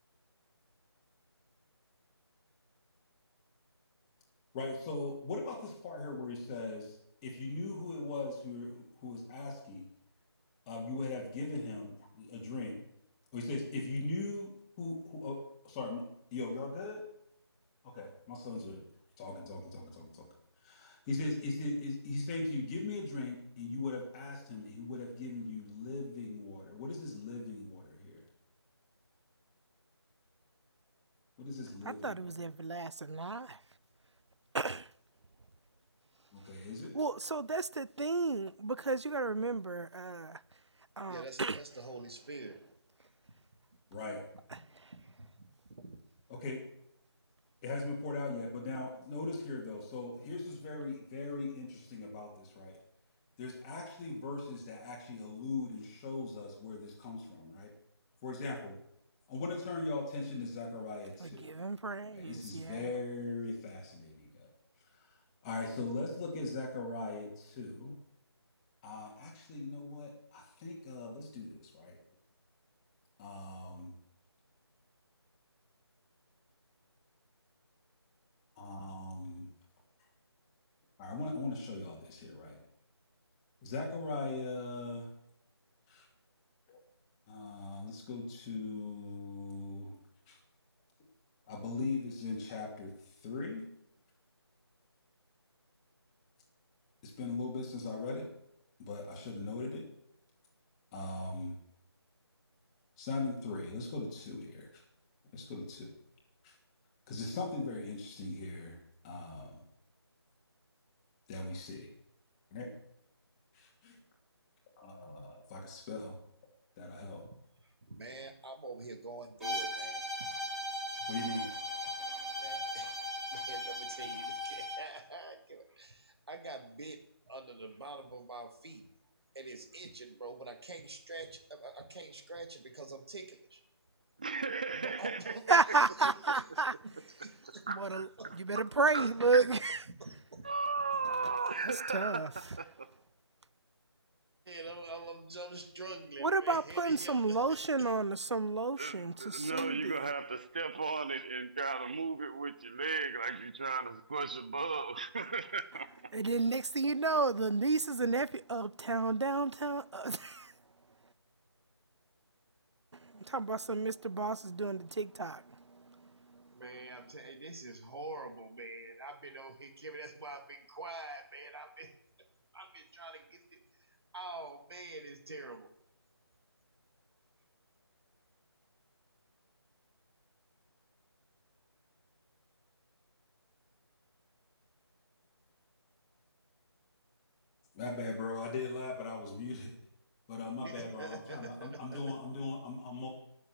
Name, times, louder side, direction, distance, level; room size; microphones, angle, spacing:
voice 1, 4.5-7.0 7.2-9.9 10.7-12.8 13.3-17.0 17.8-18.8 19.2-20.3 20.6-28.2 31.4-32.3 36.3-37.0 43.9-44.2 46.4-46.6 47.6-52.8 53.4-57.7 58.2-58.8 59.3-61.4 62.1-64.5 65.4-68.0 68.8-72.0 73.2-74.0 78.6-79.5 81.0-82.6 83.6-85.1 85.9-86.1 86.7-86.8 87.3-90.0 90.3-90.4 91.5-93.6 97.0-98.3 98.8-99.9 100.9-101.6 103.0-104.8 105.3-105.9 106.4-106.5 107.1-108.8 109.0-109.6 111.3-111.9 112.5-112.7 113.5-114.0 114.8-116.2 116.8-117.2 121.1-121.5 187.7-189.7 190.3-193.1, left 3 dB, 15° left, 2.7 m, -39 dB
voice 2, 31.9-33.6 34.5-34.9 36.9-40.4 41.0-41.6 61.2-62.8 135.5-136.8 137.7-139.8 141.9-142.3 146.2-150.0 156.1-160.5 163.0-166.5, right 3 dB, 85° right, 0.6 m, -32 dB
voice 3, 41.1-42.6 44.9-45.0 117.1-117.4 117.6-120.1 121.0-121.1 122.4-127.0 127.3-128.9 129.3-133.6 134.7-135.4 135.8-136.4 136.8-137.6 138.2-138.6 139.0-139.1 139.9-140.5 141.0-141.1 144.5-147.6 166.5-171.9 172.5-175.7 190.6-192.2, right 2 dB, 65° right, 2.3 m, -46 dB
Bowed string instrument, 119.4-124.9, left 1 dB, 5° right, 2.2 m, -38 dB
voice 4, 134.2-135.8 137.7-138.0 138.6-138.7 138.9-139.4 140.4-142.9 148.8-155.9, right 4 dB, 20° right, 0.5 m, -36 dB
18.0 x 7.5 x 7.3 m
figure-of-eight pair, 165°, 14 cm